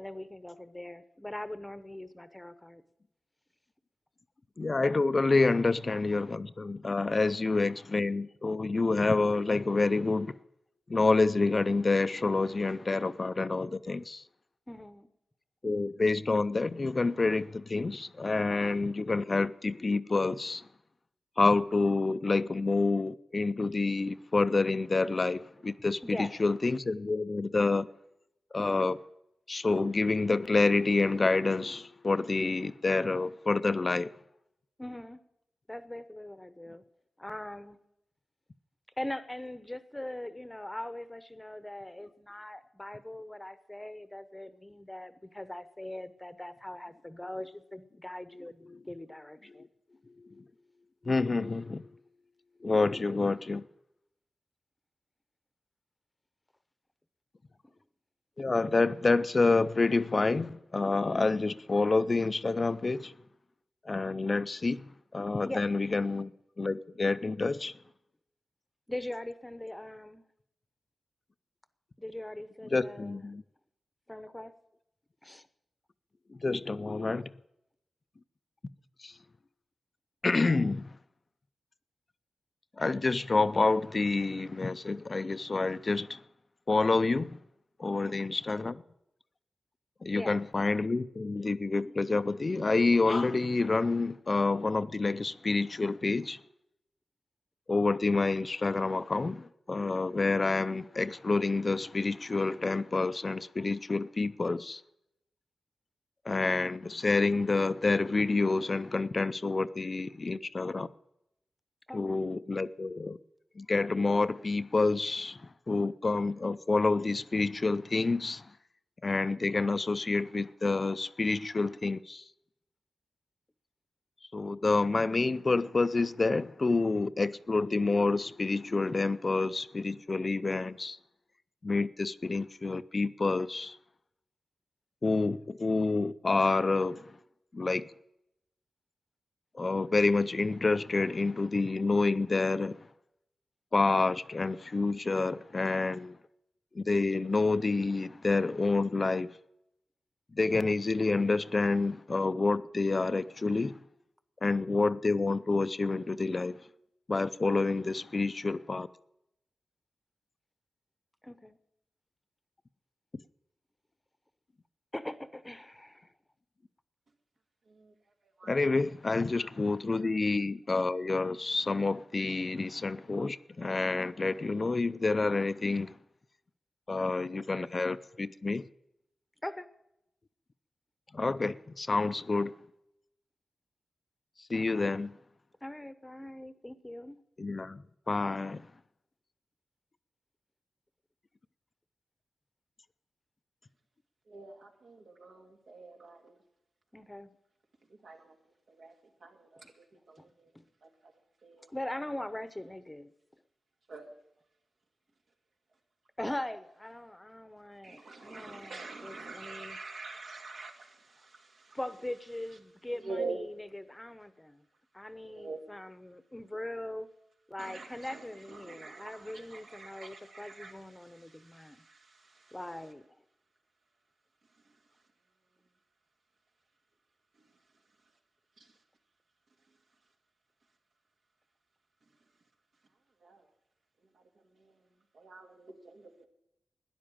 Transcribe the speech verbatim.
and then we can go from there. But I would normally use my tarot cards. Yeah, I totally understand your concern. Uh, as you explained, so you have a like a very good knowledge regarding the astrology and tarot card and all the things. hmm So based on that, you can predict the things and you can help the peoples how to like move into the further in their life with the Yes. spiritual things and what are the uh, so giving the clarity and guidance for the their uh, further life. hmm That's basically what I do. Um, and uh, and just to, you know, I always let you know that it's not Bible what I say. It doesn't mean that because I say it that that's how it has to go. It's just to guide you and give you direction. Mm-hmm. Got you, got you. Yeah, that that's uh, pretty fine. Uh, I'll just follow the Instagram page and let's see. Uh, Yeah. Then we can like get in touch. Did you already send the um? Did you already send Just the friend request? just a moment. I'll just drop out the message, I guess. So I'll just follow you over the Instagram. You Yeah. can find me in the Vivek Prajapati. I already run uh, one of the like a spiritual page over the my Instagram account uh, where I am exploring the spiritual temples and spiritual peoples and sharing the their videos and contents over the Instagram Okay. to like uh, get more peoples who come uh, follow the spiritual things and they can associate with the spiritual things. So the my main purpose is that to explore the more spiritual temples, spiritual events, meet the spiritual peoples who who are uh, like uh, very much interested into the knowing their past and future and they know the their own life. They can easily understand uh, what they are actually and what they want to achieve into the life by following the spiritual path. Okay. Anyway, I'll just go through the uh, your some of the recent posts and let you know if there are anything uh, you can help with me. Okay. Okay, sounds good. See you then. All right. Bye. Thank you. Yeah, bye. Yeah, I pinged the room, say everybody. Okay. You probably gonna pick the ratchet title though, to get people in here, like I just said. But I don't want ratchet niggas. True. Like I don't. I don't want. I don't want just any fuck bitches, get Yeah. money niggas. I don't want them. I need Yeah. some real like connect with me here. I really need to know what the fuck is going on in niggas' mind. Like I don't know. Anybody coming in, they all in this gender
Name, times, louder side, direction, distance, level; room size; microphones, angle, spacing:
voice 1, 0.0-2.8 14.7-15.1 26.0-26.4 34.8-35.2 35.7-36.8 37.2-37.8 39.0-49.6 65.5-65.6 68.9-70.2 72.0-73.2 74.1-74.5 75.2-75.5 87.9-88.3 90.1-90.4 111.9-112.2 161.2-161.6 164.9-166.1 179.4-179.7 185.6-187.2 196.9-197.3 200.2-200.3 200.5-200.6 201.7-203.1 206.2-209.8 211.7-214.6 214.9-217.1 217.5-221.8 222.5-223.1, left 1 dB, 15° left, 0.9 m, -41 dB
voice 2, 4.6-10.3 10.9-14.2 15.6-20.6 21.4-27.9 28.5-29.0 29.5-34.1 48.7-48.8 49.5-49.7 50.2-50.4 51.0-51.9 52.6-53.6 58.4-63.1 63.9-66.3 66.6-67.7 72.7-73.4 76.4-77.2 79.0-79.1 80.2-80.9 82.8-86.2 86.7-87.4 87.8-88.8 90.0-96.4 97.7-104.8 106.3-110.9 111.9-113.2 113.6-115.4 115.7-118.5 119.0-122.2 124.3-131.0 131.6-133.8 135.0-137.0 137.5-137.9 139.6-142.8 143.7-146.2 146.7-149.3 150.4-153.8 154.4-156.6 157.1-158.9 168.5-175.9 176.9-178.6 181.1-182.5 184.5-185.2 187.4-188.7, left 3 dB, 40° left, 0.5 m, -28 dB
voice 3, 194.3-196.4 198.0-198.3 198.7-198.9 199.2-200.5 200.8-201.1 201.4-201.7 203.9-204.1 207.8-211.8 213.0-213.4 215.2-215.6 217.6-222.6 228.6-228.7 233.2-233.4 234.5-234.7 235.1-236.3, right 3 dB, 75° right, 2.4 m, -45 dB
12.5 x 10.5 x 8.8 m
cardioid pair, 75°, 0 cm